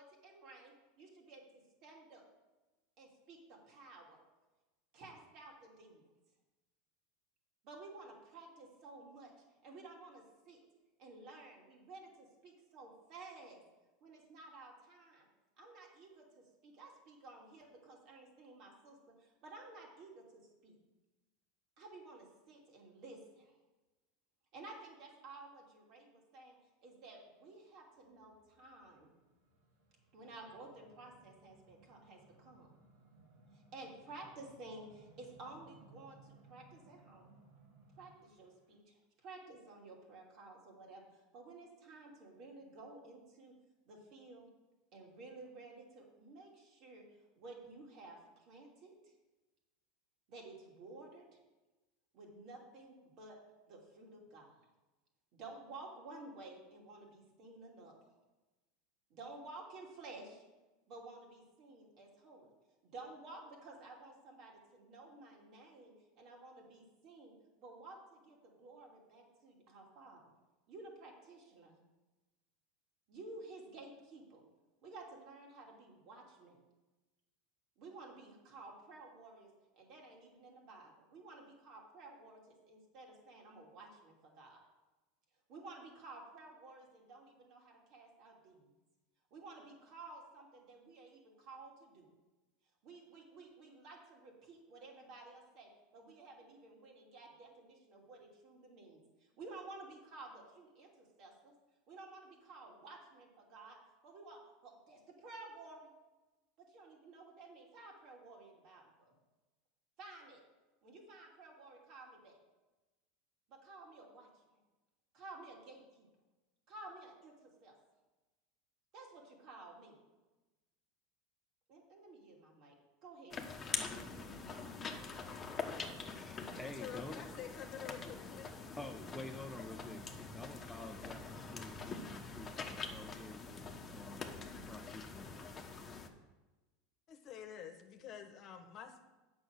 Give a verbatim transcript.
Ephraim, you should be able to stand up and speak the power, cast out the demons. But we want to practice so much, and we don't want to sit and learn. We're ready to speak so fast when it's not our time. I'm not eager to speak. I speak on here because Ernestine, my sister, but I'm not eager to speak. I be want to sit and listen. And I think that's all what Jeray was saying, is that we have to know time when our growth and process has become, has become. And practicing is only going to practice at home, practice your speech, practice on your prayer calls or whatever. But when it's time to really go into the field and really ready to make sure what you have planted, that it's watered with nothing but the fruit of God. Don't walk one way and want to be seen another. Don't walk in flesh, but want to be seen as holy. Don't walk because I want somebody to know my name and I want to be seen, but walk to give the glory back to our Father. You the practitioner. You his gatekeeper. We got to learn how to be watchmen. We want to be called prayer warriors, and that ain't even in the Bible. We want to be called prayer warriors instead of saying I'm a watchman for God. We want to be called prayer warriors that don't even know how to cast out demons. We want to be called something that we ain't even called to do. We, we, we, we like to repeat what everybody else say, but we haven't even really got definition of what it truly means. We don't want to be called the true intercessors. We don't want to be called watchmen for God, but we want, well, that's the prayer warrior. But you don't even know what that means. Find prayer warrior in the Bible. Find it. When you find prayer warrior, call me back. But call me a watchman. Call me a gatekeeper. Call me an intercessor. That's what you call me. Let, let me use my mic. Go ahead. There you go. Oh, wait, hold on real quick. I will call that. Say this because um, my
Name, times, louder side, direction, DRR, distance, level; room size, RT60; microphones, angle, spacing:
voice 1, 0.0-2.2 3.0-4.2 4.9-6.0 7.6-9.3 9.6-10.6 11.0-13.6 14.0-15.3 15.6-20.8 21.8-23.6 24.5-26.6 26.8-29.1 30.1-32.8 33.5-37.4 38.0-43.6 43.8-44.5 44.9-47.0 47.4-49.1 50.3-51.4 52.1-53.4 53.7-54.7 55.4-57.9 59.1-60.4 60.9-62.5 62.8-67.3 67.6-70.2 70.7-71.8 73.1-74.4 74.8-76.6 77.8-82.4 82.7-84.6 85.5-88.7 89.3-92.1 92.8-101.5 101.9-103.8 104.0-105.9 106.6-109.2 110.0-110.4 110.8-112.4 113.5-114.6 115.1-116.1 116.7-117.7 118.9-120.0 121.7-122.7 123.0-124.8, right 3 dB, 50° right, -1 dB, 2.9 m, -54 dB
sound 1, 28.0-38.4, right 2 dB, 85° right, 2.7 m, -64 dB
sound 2, 123.3-136.1, left 4 dB, 25° left, 1.2 m, -45 dB
voice 2, 126.0-127.3 128.8-133.4 133.9-134.3 134.6-135.4, left 2 dB, 5° left, 4 dB, 0.7 m, -49 dB
voice 3, 126.8-128.5 137.1-139.1, left 9 dB, 45° left, 7 dB, 1.2 m, -48 dB
8.3 x 6.2 x 6.5 m, 1.1 s
supercardioid pair, 110°, 0 cm